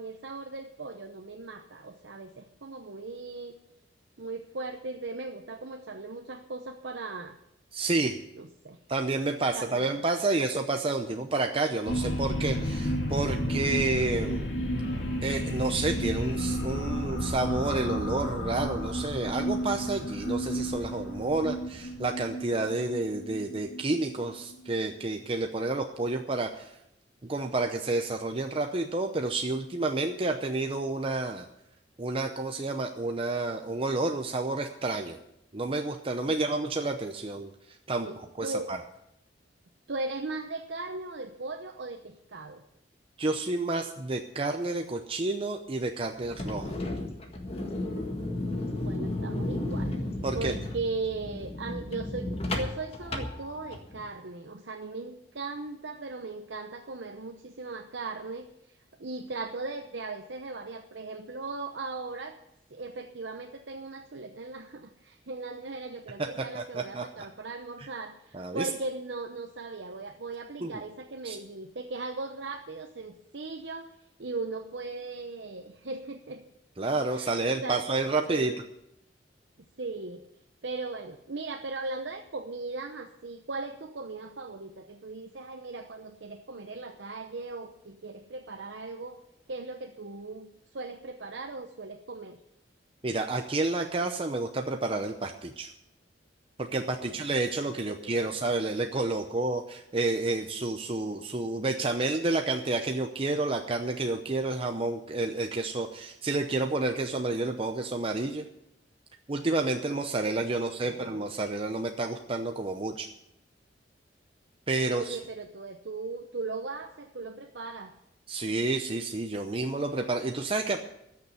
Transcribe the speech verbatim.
el sabor del pollo no me mata, o sea, a veces es como muy, muy fuerte, entonces me gusta como echarle muchas cosas para, Sí, no sé, también me pasa, para también pasa y eso pasa de un tiempo para acá, yo no sé por qué, porque, eh, no sé, tiene un, un sabor, el olor raro, no sé, algo pasa allí, no sé si son las hormonas, la cantidad de, de- de- de químicos que, que- que le ponen a los pollos para, como para que se desarrollen rápido y todo, pero sí últimamente ha tenido una, una, ¿cómo se llama? Una, un olor, un sabor extraño. No me gusta, no me llama mucho la atención sí. tampoco esa ¿Tú, parte. tú eres más de carne o de pollo o de pescado? Yo soy más de carne de cochino y de carne roja. Mm, bueno, estamos igual. ¿Por qué? Porque a mí- yo soy, yo soy sobre todo de carne. O sea, a mí me encanta, pero me encanta comer muchísima carne. Y trato de, de a veces de variar. Por ejemplo, ahora sí, efectivamente tengo una chuleta en la, en la nevera. Yo creo que esa es la que voy a sacar para almorzar. ¿Ah, viste? Porque no, no sabía. Voy a, voy a aplicar esa que me dijiste, que es algo rápido, sencillo. Y uno puede Claro, sale o el sea, paso ahí rapidito. sí, pero bueno, mira, pero hablando de comidas así, ¿cuál es tu comida favorita? Que tú dices, ay, mira, cuando quieres comer en la calle o que quieres preparar algo, ¿qué es lo que tú sueles preparar o sueles comer? Mira, aquí en la casa me gusta preparar el pasticho. Porque el pasticho le echo lo que yo quiero, ¿sabes? Le, le coloco eh, eh, su, su, su bechamel de la cantidad que yo quiero, la carne que yo quiero, el jamón, el, el queso. Si le quiero poner queso amarillo, le pongo queso amarillo. Últimamente el mozzarella, yo no sé, pero el mozzarella no me está gustando como mucho. Pero Oye, pero tú, tú, tú lo haces, tú lo preparas. sí, sí, sí, yo mismo lo preparo. Y tú sabes que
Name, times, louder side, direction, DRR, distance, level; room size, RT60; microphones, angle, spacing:
voice 1, 0.0-3.5 4.2-7.4 8.4-8.8 9.5-9.9 36.2-36.4 38.0-38.7 39.9-42.6 48.2-49.9 50.3-62.4 62.7-73.9 74.2-76.4 77.1-78.0 78.3-78.6 79.8-80.2 80.6-89.2 89.5-92.4 97.0-97.2 98.0-98.3 110.5-111.2 114.8-117.9, right 3 dB, 75° right, 4 dB, 0.9 m, -38 dB
voice 2, 7.7-8.2 8.9-14.5 15.2-26.7 27.2-31.5 32.0-35.2 35.5-37.5 37.9-38.1 38.4-38.8 43.2-46.8 50.2-50.5 66.5-67.0 68.3-68.7 70.6-70.8 71.2-71.4 76.8-78.5 93.0-95.7 96.6-108.4 109.3-113.1 114.7-115.2 118.3-120.8, right 2 dB, 30° right, 4 dB, 0.7 m, -30 dB
sound 1, 11.8-24.7, equal, 70° left, 2.5 m, -32 dB
sound 2, 46.2-54.0, left 1 dB, 35° left, 1.7 m, -34 dB
13.5 x 6.8 x 9.5 m, 0.83 s
head